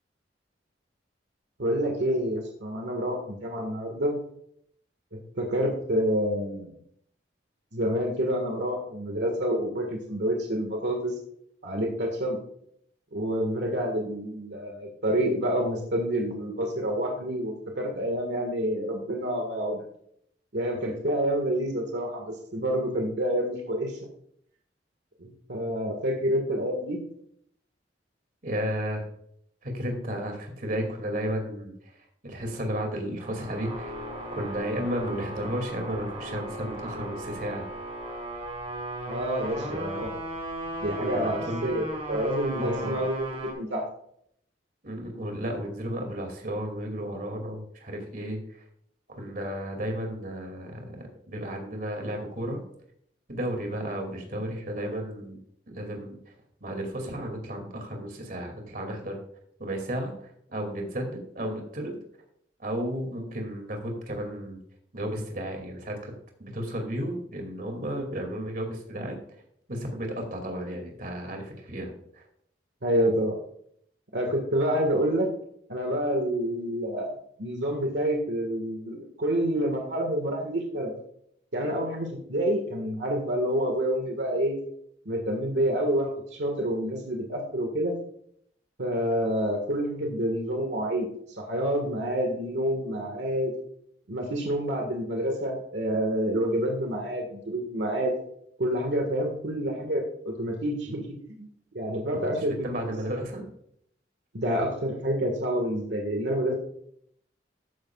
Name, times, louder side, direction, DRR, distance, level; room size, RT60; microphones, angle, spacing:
voice 1, 1.6-4.2 5.1-6.7 7.7-11.1 11.6-12.4 13.1-19.8 20.5-24.0 25.2-27.0 39.1-40.1 40.8-43.8 72.8-73.4 74.1-75.3 75.7-77.1 77.4-80.9 81.5-84.6 85.1-87.9 88.8-91.1 91.4-93.5 94.1-98.2 98.6-101.5 101.7-102.7 104.3-106.5, equal, 80° right, 2 dB, 1.8 m, -28 dB
voice 2, 28.4-29.1 29.6-33.9 34.3-37.6 39.7-40.0 41.0-41.7 42.6-43.1 44.8-48.6 49.1-52.6 53.3-55.4 55.7-56.3 56.6-59.2 59.6-62.0 62.6-64.6 64.9-66.1 66.4-69.2 69.7-72.3 102.1-103.4, equal, 55° right, 3 dB, 2.6 m, -33 dB
sound 1, 33.2-43.5, right 1 dB, 35° right, 3.6 m, -36 dB
13.5 x 9.5 x 2.4 m, 0.68 s
head